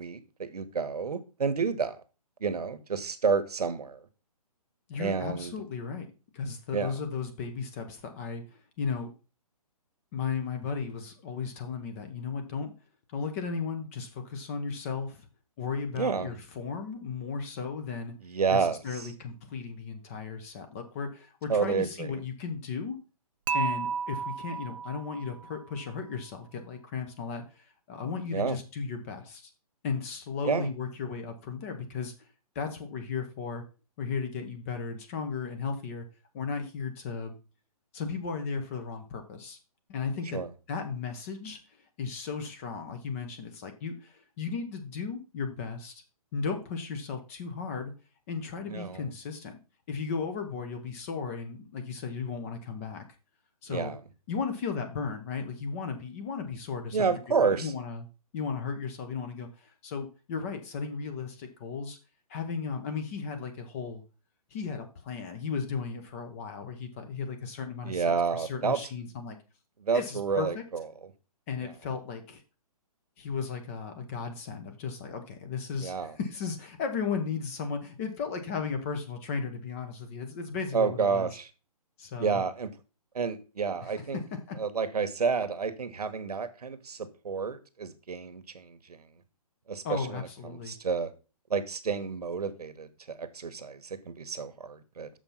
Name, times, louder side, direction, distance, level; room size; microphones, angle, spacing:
voice 1, 0.0-2.0 2.4-4.0 5.0-5.5 6.7-6.9 16.0-16.3 18.2-18.8 21.5-22.1 28.3-28.6 30.4-30.7 40.3-40.5 48.7-49.0 53.7-54.0 56.9-57.7 67.8-68.8 69.8-70.8 75.8-76.1 80.7-81.5 82.2-82.7 83.1-84.2 84.6-89.0 89.7-91.1 91.5-95.1, right 5 dB, 90° right, 1.3 m, -30 dB
voice 2, 4.9-6.1 6.3-9.1 10.1-12.7 13.1-15.3 15.6-18.1 18.5-23.0 23.5-29.5 29.8-32.1 32.5-33.6 34.0-36.1 36.3-37.4 37.9-39.6 39.9-40.4 40.7-41.6 42.0-46.0 46.3-47.9 48.3-49.6 49.9-53.0 53.6-54.0 54.3-58.1 58.3-62.0 62.3-64.0 64.5-69.4 69.9-70.6 71.5-72.4 73.2-81.3 82.0-82.4 83.8-84.2 84.5-84.6 89.8-90.8, left 5 dB, 25° left, 1.0 m, -35 dB
Dishes pots and pans / Chink clink, 23.5-25.6, right 6 dB, 55° right, 0.5 m, -33 dB
7.0 x 5.2 x 5.7 m
hypercardioid pair, 165°, 19 cm